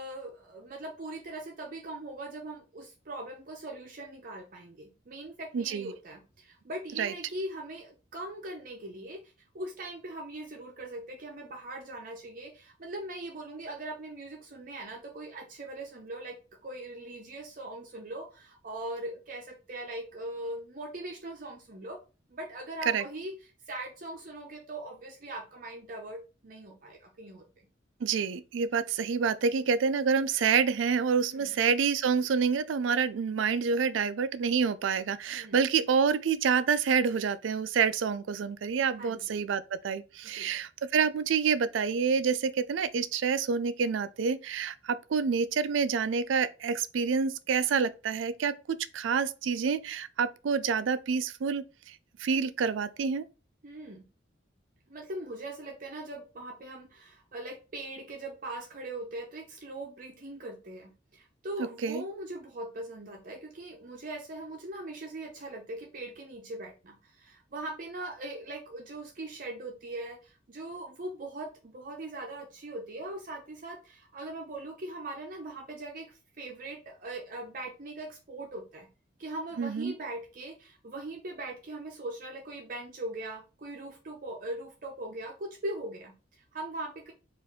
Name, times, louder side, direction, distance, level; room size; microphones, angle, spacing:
voice 1, 0.0-9.2 9.5-16.4 16.6-22.0 22.3-27.5 31.3-31.5 35.3-35.6 39.0-39.5 40.2-40.6 53.6-54.0 54.9-78.9 79.2-87.1, right 1 dB, 45° right, 0.7 m, -41 dB
voice 2, 5.5-5.9 7.0-7.1 22.9-23.0 28.0-53.3 61.8-62.0 79.6-79.9, right 6 dB, 80° right, 0.4 m, -28 dB
4.5 x 2.6 x 3.5 m
head